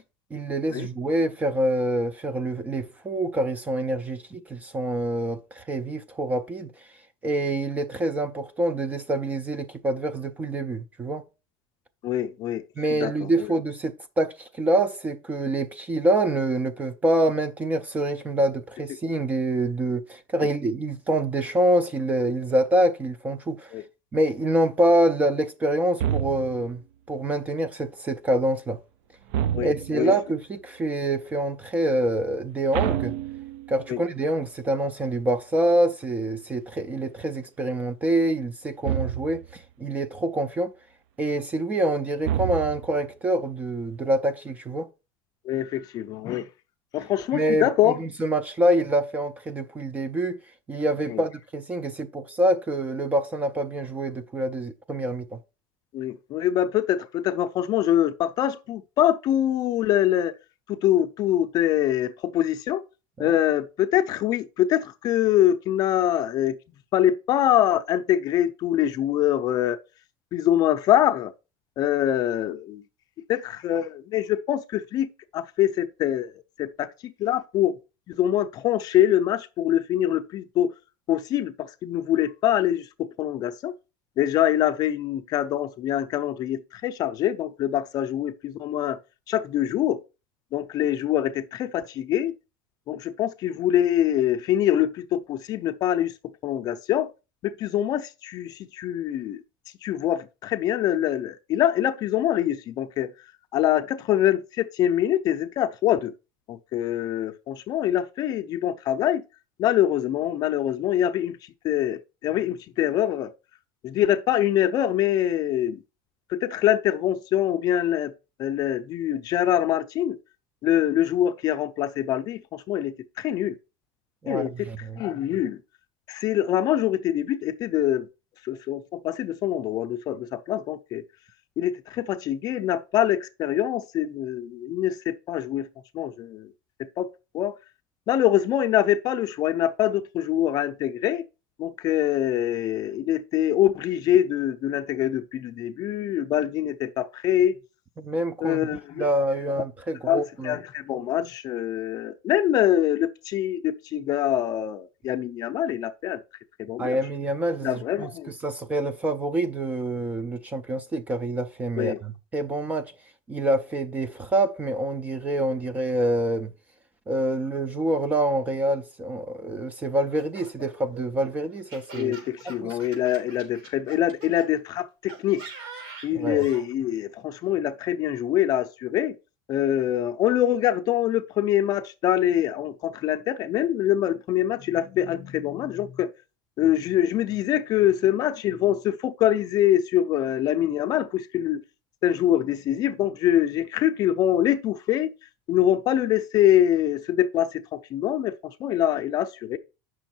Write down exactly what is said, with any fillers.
Ils les laissent Oui. jouer, faire, euh, faire le- les fous, car ils sont énergétiques, ils sont euh, très vifs, trop rapides. Et il est très important de déstabiliser l'équipe adverse depuis le début, tu vois. Oui, oui, je suis Mais le d'accord, oui. défaut de cette tactique-là, c'est que les petits-là ne, ne peuvent pas maintenir ce rythme-là de Effec- pressing, et de... car ils, ils tentent des chances, ils, ils attaquent, ils font tout. oui, Mais ils n'ont pas la- l'expérience pour, euh, pour maintenir cette, cette cadence-là. Et oui, c'est oui, là je- que Flick fait, fait entrer euh, De Jong, car tu oui, connais De Jong, c'est un ancien du Barça, c'est, c'est très, il est très expérimenté, il sait comment jouer, il est trop confiant. Et c'est lui, on dirait, comme un correcteur de, de la tactique, tu vois. oui, effectivement, oui. Bah, franchement, je suis Mais d'accord. pendant ce match-là, il l'a fait entrer depuis le début, il n'y avait Oui, pas de pressing, et c'est pour ça que le Barça n'a pas bien joué depuis la deuxi- première mi-temps. oui, oui, bah, peut-être, peut-être. Bah, franchement, je partage pour- pas tous les, les- tout- tout- toutes tes propositions. Ouais. Euh, peut-être, oui, peut-être que qu'il n'a, euh, qu'il fallait pas intégrer tous les joueurs euh, plus ou moins phares. Euh, peut-être, euh, mais je pense que Flick a fait cette, euh, cette tactique-là pour plus ou moins trancher le match pour le finir le plus tôt possible parce qu'il ne voulait pas aller jusqu'aux prolongations. Déjà, il avait une cadence ou bien un calendrier très chargé. Donc, le Barça jouait plus ou moins chaque deux jours. Donc, les joueurs étaient très fatigués. Donc, je pense qu'il voulait finir le plus tôt possible, ne pas aller jusqu'aux prolongations. Mais plus ou moins, si tu, si tu, si tu vois très bien, le, le, le, il, a, il a plus ou moins réussi. Donc, euh, à la quatre-vingt-septième minute, ils étaient à trois deux. Donc, euh, franchement, il a fait du bon travail. Malheureusement, malheureusement, il y avait une petite, euh, il y avait une petite erreur. Je dirais pas une erreur, mais peut-être l'intervention ou bien le, le, du Gérard Martin, le, le, joueur qui a remplacé Baldi. Franchement, il était très nul. Il Ouais, était très nul. C'est, la majorité des buts étaient de, sont passés de son endroit, de sa, de sa place. Donc, il était très fatigué, il n'a pas l'expérience, il, il ne sait pas jouer, franchement, je ne sais pas pourquoi. Malheureusement, il n'avait pas le choix, il n'a pas d'autres joueurs à intégrer. Donc, euh, il était obligé de, de l'intégrer depuis le début. Baldi n'était pas prêt. même Euh, Koundé, il a eu un très gros... C'était un très bon match. Euh, même euh, le, petit, le petit gars euh, Yamin Yamal, il a fait un très très bon Ah, match. Lamine Il a Yamal, je pense que vraiment. ça serait le favori de le Champions League car il a fait mais, Oui, un très bon match. Il a fait des frappes, mais on dirait, on dirait euh, euh, le joueur là en Real, c'est on- euh, c'est Valverde, c'est des frappes de Valverde, ça oui, c'est effectivement. Oui, impossible. il, a, il, a des très, il, a, il a des frappes techniques. Il Ouais. est, il- franchement, il a très bien joué, il a assuré. Euh, en le regardant le premier match d'aller en- contre l'Inter, et même le, le premier match, il a fait un très bon match. Donc, euh, je, je me disais que ce match, ils vont se focaliser sur euh, Lamine Yamal, puisque le- c'est un joueur décisif. Donc, je- j'ai cru qu'ils vont l'étouffer. Ils ne vont pas le laisser se déplacer tranquillement, mais franchement, il a, il a assuré.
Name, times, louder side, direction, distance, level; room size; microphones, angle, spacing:
voice 1, 0.3-6.7 7.2-11.2 12.8-23.7 24.1-26.8 27.1-28.8 29.6-33.1 33.7-40.7 41.2-44.9 47.3-50.4 50.7-55.4 63.2-63.4 124.2-125.0 148.0-148.7 149.0-150.6 156.8-162.9 163.3-166.5 167.1-172.2 172.6-172.8 176.1-176.4, right 1 dB, 15° right, 0.4 m, -26 dB
voice 2, 12.0-12.6 12.9-13.5 23.7-23.8 29.5-30.1 33.9-34.0 45.4-46.4 46.9-48.0 51.1-51.2 55.9-60.3 60.7-62.8 63.2-66.6 66.9-69.8 70.3-71.3 71.8-72.8 73.3-76.3 76.6-77.8 78.1-80.7 81.1-82.9 83.2-83.7 84.2-89.0 89.3-90.0 90.5-92.3 92.9-96.1 96.4-97.1 97.4-99.4 99.8-103.1 103.5-106.1 106.5-109.2 109.6-111.4 111.6-113.3 113.8-115.8 116.3-118.1 118.4-120.2 120.6-123.6 124.3-124.7 125.0-125.6 126.1-128.1 128.4-131.0 131.6-135.7 135.9-136.5 137.0-137.1 137.3-137.5 138.1-141.2 141.6-147.6 148.4-149.1 150.1-156.2 156.6-157.0 157.6-158.3 161.8-162.0 171.9-175.4 176.0-179.1 179.5-186.1 186.6-191.6 192.0-195.1 195.5-199.6, left 11 dB, 35° left, 0.6 m, -24 dB
sound 1, 26.0-26.7 29.3-30.1 32.7-33.9 38.8-39.5 42.2-43.0, right 10 dB, 60° right, 0.6 m, -28 dB
Laughter, 170.1-174.5 175.1-176.6, right 4 dB, 85° right, 3.4 m, -43 dB
8.1 x 6.2 x 4.4 m
cardioid pair, 165°, 12 cm